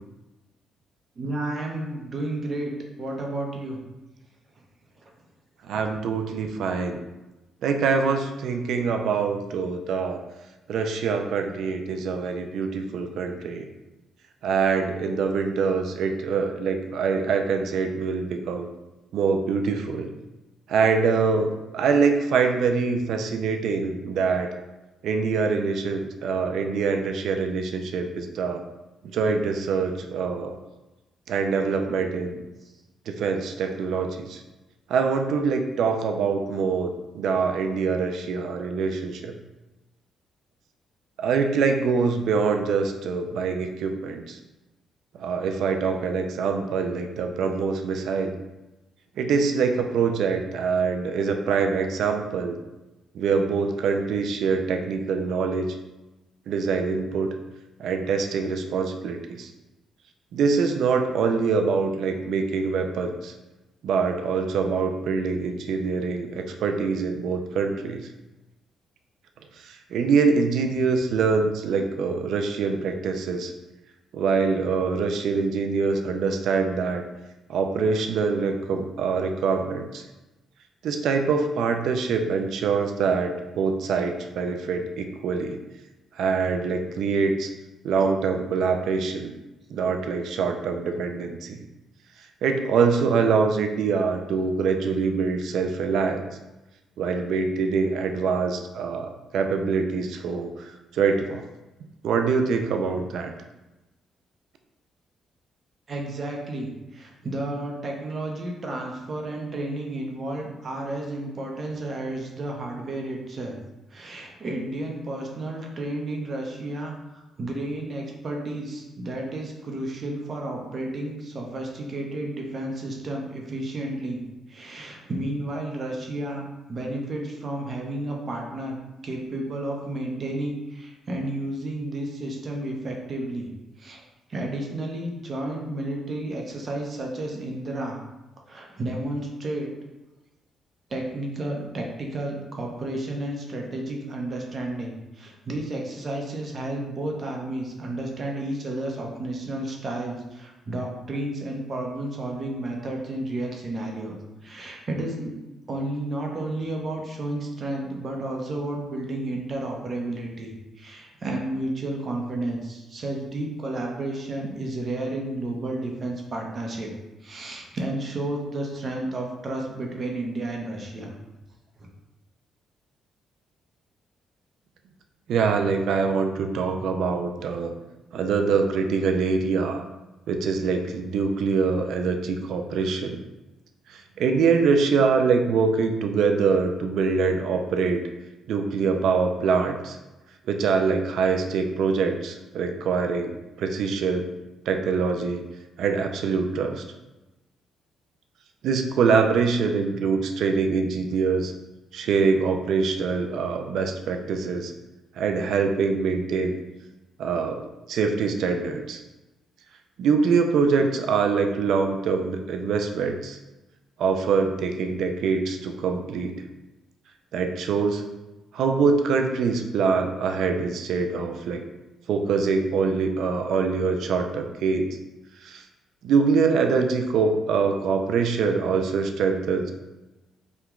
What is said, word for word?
Yeah, I am doing great. What about you? I'm totally fine. Like I was thinking about uh, the Russia country. It is a very beautiful country, and in the winters, it uh, like I I can say it will become more beautiful. And uh, I like find very fascinating that India relation, uh, India and Russia relationship is the joint research uh, and development in defense technologies. I want to like talk about more the India-Russia relationship. Uh, it like goes beyond just uh, buying equipments. Uh, if I talk an example like the BrahMos missile, it is like a project and is a prime example where both countries share technical knowledge, design input, and testing responsibilities. This is not only about like making weapons, but also about building engineering expertise in both countries. Indian engineers learn like uh, Russian practices, while uh, Russian engineers understand that operational requ- uh, requirements. This type of partnership ensures that both sides benefit equally and like creates long-term collaboration, not like short-term dependency. It also allows India to gradually build self-reliance while maintaining advanced uh, capabilities through joint work. What do you think about that? Exactly. The technology transfer and training involved are as important as the hardware itself. Indian personnel trained in Russia gain expertise that is crucial for operating sophisticated defense system efficiently. Meanwhile, Russia benefits from having a partner capable of maintaining and using this system effectively. Additionally, joint military exercises such as Indra demonstrate technical, tactical cooperation and strategic understanding. These exercises help both armies understand each other's operational styles, doctrines, and problem-solving methods in real scenarios. It is n- only not only about showing strength but also about building interoperability and mutual confidence. Such deep collaboration is rare in global defense partnership and shows the strength of trust between India and Russia. Yeah, like I want to talk about uh, another critical area, which is like nuclear energy cooperation. India and Russia are like working together to build and operate nuclear power plants, which are like high stake projects requiring precision, technology, and absolute trust. This collaboration includes training engineers, sharing operational uh, best practices, and helping maintain uh, safety standards. Nuclear projects are like long term investments, often taking decades to complete. That shows how both countries plan ahead instead of like focusing only uh, only on short term gains. Nuclear energy co- uh, cooperation also strengthens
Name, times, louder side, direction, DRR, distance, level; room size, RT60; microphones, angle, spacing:
voice 1, 1.2-2.7 3.0-3.8 105.9-113.6 113.9-124.2 124.5-128.8 129.0-133.5 133.8-134.0 134.3-138.0 138.5-139.7 140.9-154.2 154.4-155.3 155.7-160.5 160.8-166.9 167.2-171.1, right 1 dB, 40° right, 0 dB, 0.6 m, -32 dB
voice 2, 5.7-7.0 7.6-10.2 10.7-13.7 14.4-18.7 19.1-20.1 20.7-24.5 25.0-28.6 29.0-30.5 31.3-32.4 33.1-34.4 34.9-39.3 41.2-44.4 45.2-48.4 49.2-52.6 53.1-55.7 56.5-57.4 57.8-59.5 60.3-63.3 63.8-68.0 69.6-73.5 74.1-77.0 77.5-80.0 80.8-85.6 86.2-87.5 87.8-89.3 89.7-91.6 92.4-96.2 97.0-101.5 102.0-103.3 175.3-177.7 178.1-179.8 180.3-183.2 183.9-188.1 188.5-190.0 190.5-194.3 194.7-195.4 195.8-196.8 198.6-201.5 201.9-204.7 205.2-206.6 207.2-207.6 207.9-209.0 210.0-213.4 214.0-216.3 217.3-218.0 218.5-221.6 222.1-224.9 225.4-225.6 226.0-229.7, right 5 dB, 75° right, 5 dB, 0.3 m, -24 dB
2.9 x 2.2 x 3.5 m, 1.0 s
cardioid pair, 90°, 0 cm